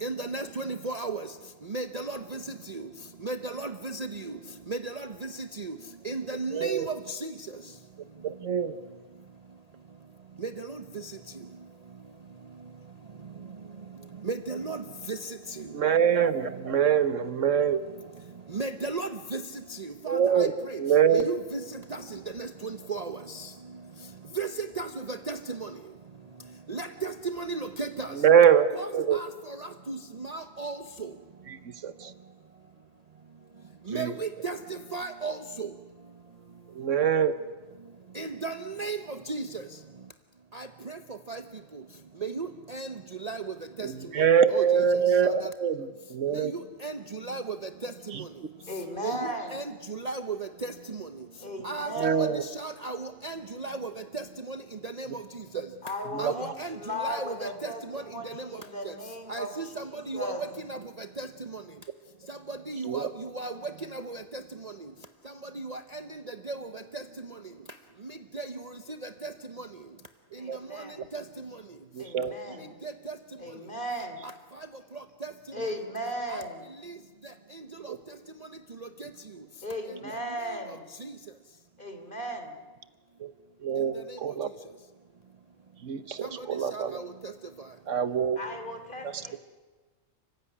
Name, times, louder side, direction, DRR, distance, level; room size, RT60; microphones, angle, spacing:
voice 1, 0.0-1.2 1.7-2.0 3.3-3.7 4.7-4.8 6.1-6.9 14.3-14.8 18.6-19.4 20.1-20.5 21.2-21.4 22.4-22.5 22.9-23.0 24.4-24.5 24.8-24.9 25.3-25.4 26.8-27.1 27.5-28.1 29.2-29.3 29.9-30.0 30.3-30.7 33.9-34.6 34.9-35.3 38.2-39.0 39.3-39.4 41.3-41.4 42.2-42.5 42.7-42.9 43.2-43.4 44.5-44.6 46.8-46.9 47.3-47.4 49.5-49.6 50.0-50.2 50.6-50.7 51.6-51.9 52.6-53.0 53.2-53.3 53.6-53.8 55.0-55.1 56.2-56.3 56.6-56.7 57.0-57.2 57.9-58.0 59.3-59.4 59.8-60.2 61.2-61.3 62.7-63.0 63.4-63.5 86.7-86.8, right 3 dB, 35° right, 8 dB, 0.9 m, -33 dB
voice 2, 6.5-6.9 8.2-8.8 15.7-17.8 20.1-20.5 20.8-21.3 28.1-29.2 31.5-31.6 31.8-32.1 33.9-34.1 36.8-37.3 43.8-46.5 48.1-48.2 51.9-52.4 56.1-56.3 62.8-63.1 70.5-70.6 71.9-72.4 77.9-78.0 83.2-83.3 83.6-84.5 85.8-87.0 87.9-88.4 89.1-89.2, right 8 dB, 70° right, 13 dB, 1.3 m, -24 dB
voice 3, 48.7-49.6 51.4-52.4 55.8-60.4 70.4-71.1 72.0-72.8 73.4-74.3 75.5-76.7 79.6-80.9 81.8-82.5 88.4-89.4, equal, 40° left, 6 dB, 3.2 m, -36 dB
30.0 x 16.0 x 9.7 m, 1.3 s
omnidirectional pair, 1.4 m